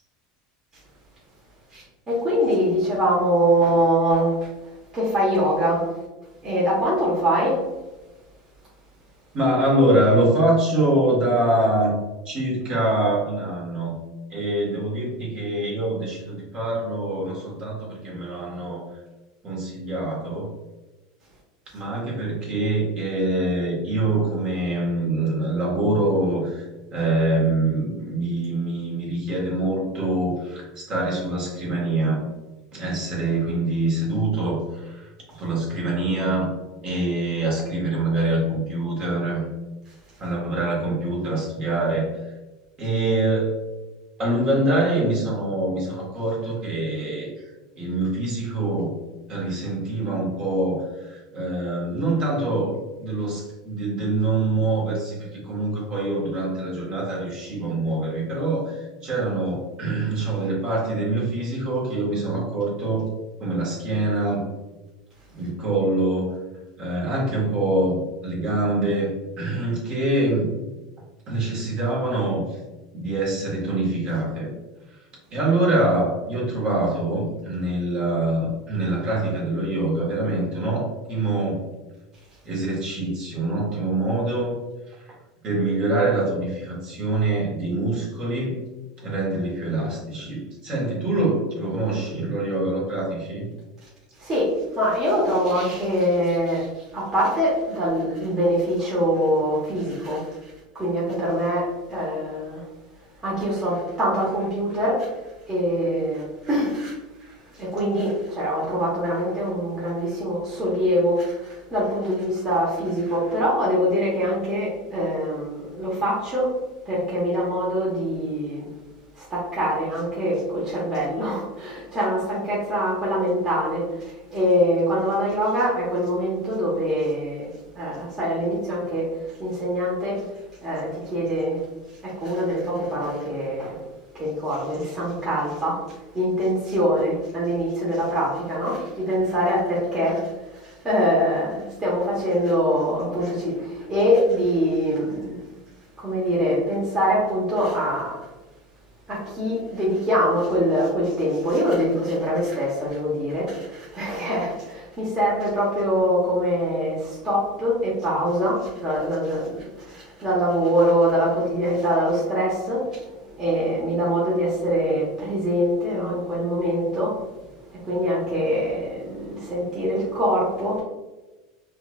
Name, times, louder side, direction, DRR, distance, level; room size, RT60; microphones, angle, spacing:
voice 1, 1.7-4.5 4.9-5.9 6.4-7.7 94.2-102.6 103.2-105.2 105.5-116.6 116.8-118.7 119.1-127.5 127.7-130.3 130.6-131.7 132.0-133.8 134.1-145.4 146.0-148.3 149.1-163.0 163.3-167.2 167.7-170.8, equal, 20° right, -7 dB, 1.2 m, -24 dB
voice 2, 9.3-12.0 12.2-13.9 14.3-18.8 19.4-20.5 21.7-26.7 26.9-32.2 32.7-35.1 35.3-36.5 36.8-39.4 40.2-42.1 42.8-43.6 44.2-47.3 47.8-48.9 49.3-63.1 63.4-64.5 65.4-66.3 66.8-68.0 68.2-70.5 71.3-72.6 72.9-74.5 75.3-81.6 82.4-84.5 85.4-88.5 89.0-93.5, right 2 dB, 40° right, -4 dB, 1.5 m, -24 dB
4.4 x 2.5 x 2.4 m, 1.1 s
supercardioid pair, 115°, 3 cm